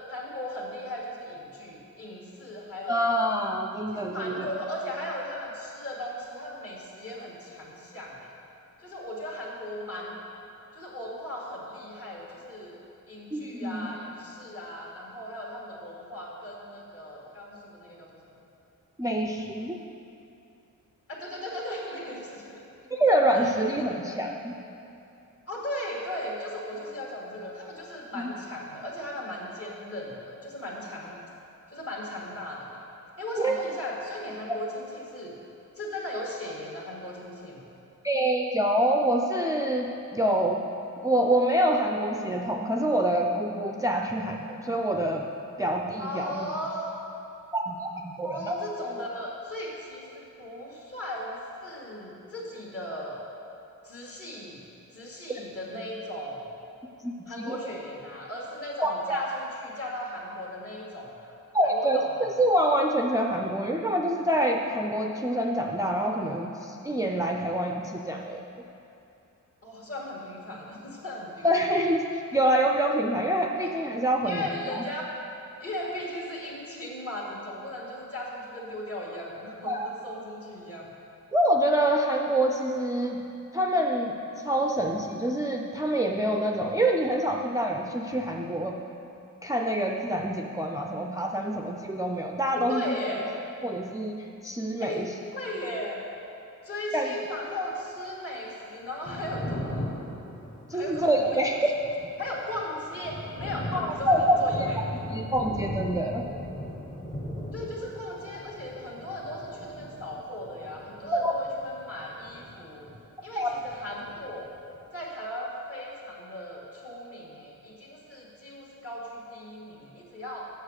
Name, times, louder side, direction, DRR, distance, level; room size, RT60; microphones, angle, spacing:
voice 1, 0.1-3.1 3.9-8.3 8.8-10.2 10.7-12.7 13.1-18.2 21.1-22.6 23.3-23.5 25.5-31.2 31.7-32.8 33.2-35.3 35.8-37.6 46.0-46.9 48.2-53.2 53.8-54.6 54.9-56.6 57.3-61.3 61.6-62.3 65.9-66.4 69.6-71.7 73.6-73.7 74.2-75.1 75.6-80.9 92.5-93.3 94.8-95.1 95.3-96.1 96.6-99.9 100.7-101.5 102.2-105.0 107.5-112.9 113.2-114.5 114.9-120.5, left 1 dB, 45° left, -3 dB, 1.8 m, -37 dB
voice 2, 2.9-4.5 13.3-13.9 19.0-19.8 22.9-24.6 28.1-28.3 33.4-33.6 34.5-34.6 38.0-40.6 41.0-45.3 45.6-46.5 47.5-48.6 55.3-55.4 57.0-57.6 58.8-59.2 61.5-68.4 71.4-72.0 72.3-74.8 79.7-79.9 81.3-83.2 83.5-84.2 84.4-88.8 89.4-93.0 93.6-95.1 96.9-97.1 100.7-101.9 103.7-104.7 105.1-106.2 111.1-111.3 113.4-113.5, right 1 dB, 10° right, 1 dB, 0.4 m, -26 dB
Thunder, 98.8-113.3 113.5-114.8, left 1 dB, 25° left, 1.0 m, -39 dB
7.3 x 7.1 x 6.4 m, 2.7 s
wide cardioid pair, 135°, 32 cm